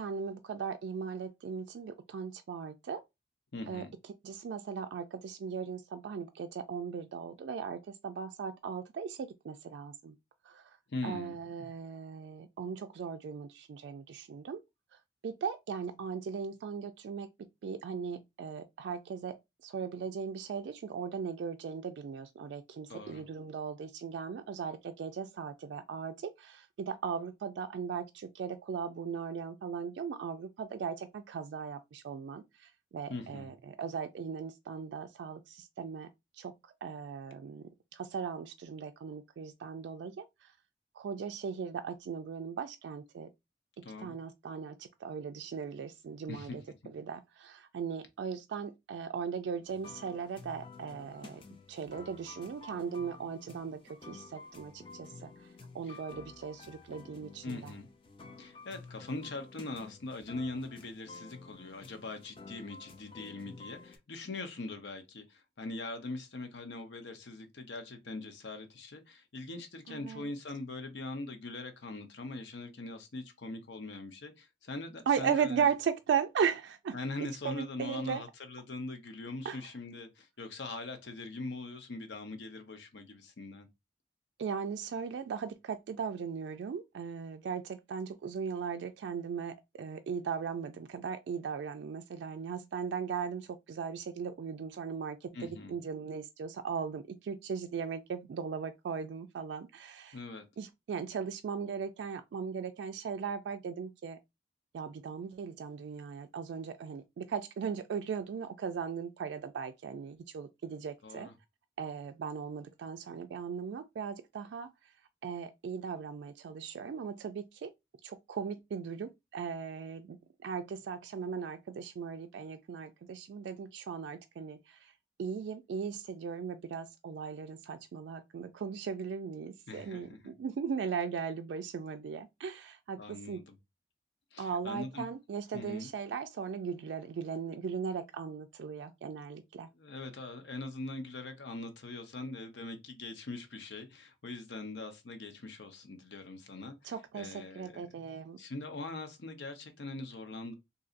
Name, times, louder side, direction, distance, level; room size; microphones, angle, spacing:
voice 1, 0.0-3.0 3.7-3.8 4.2-10.2 10.4-10.8 11.0-14.6 14.9-17.3 17.6-36.1 36.3-40.5 40.9-43.3 44.0-46.6 46.9-51.4 51.7-57.7 69.9-70.3 75.1-77.0 77.4-78.2 79.4-79.6 84.4-100.2 100.6-104.2 104.7-111.3 111.8-114.9 115.2-117.7 118.0-120.2 120.4-124.9 125.2-133.4 134.4-139.7 146.8-148.4, right 6 dB, 90° right, 0.3 m, -38 dB
voice 2, 3.5-3.9 10.9-11.4 22.9-23.2 33.1-33.5 43.8-44.1 46.3-46.6 55.9-56.0 57.4-57.9 58.4-75.7 76.9-83.7 95.3-95.8 100.1-100.4 111.0-111.3 129.7-130.3 133.0-133.6 134.3-135.1 135.5-135.9 139.7-147.8 148.4-150.5, left 2 dB, 85° left, 0.7 m, -42 dB
sound 1, 49.6-64.0, left 3 dB, 30° left, 0.5 m, -52 dB
3.8 x 2.7 x 2.4 m
head